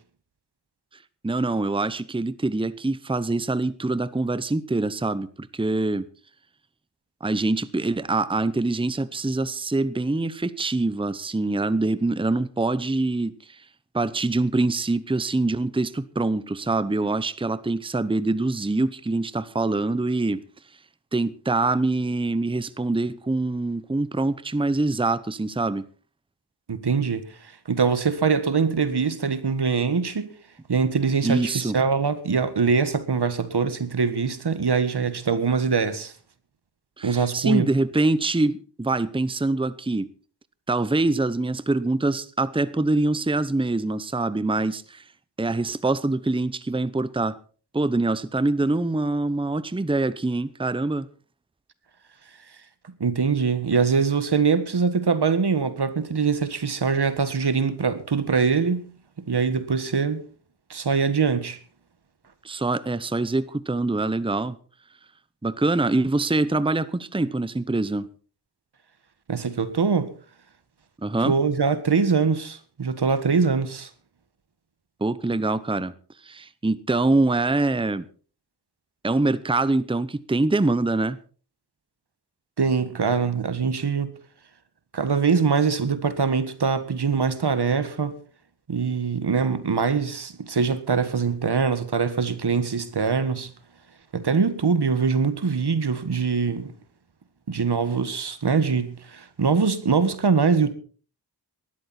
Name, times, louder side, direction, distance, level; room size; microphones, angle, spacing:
voice 1, 1.2-6.0 7.2-13.6 13.9-20.4 21.1-25.9 31.2-31.8 37.0-40.1 40.7-45.0 45.4-47.4 47.7-51.1 62.4-64.6 65.4-68.1 71.0-71.3 75.0-75.9 76.2-78.1 79.0-81.2, right 2 dB, 15° right, 0.8 m, -24 dB
voice 2, 26.7-30.3 30.7-36.1 37.0-37.7 53.0-60.2 60.7-61.6 69.3-70.1 71.3-73.9 82.6-84.1 84.9-88.2 88.7-93.5 94.1-96.7 97.5-100.7, right 5 dB, 75° right, 1.7 m, -23 dB
19.0 x 13.0 x 4.3 m
wide cardioid pair, 75°, 40 cm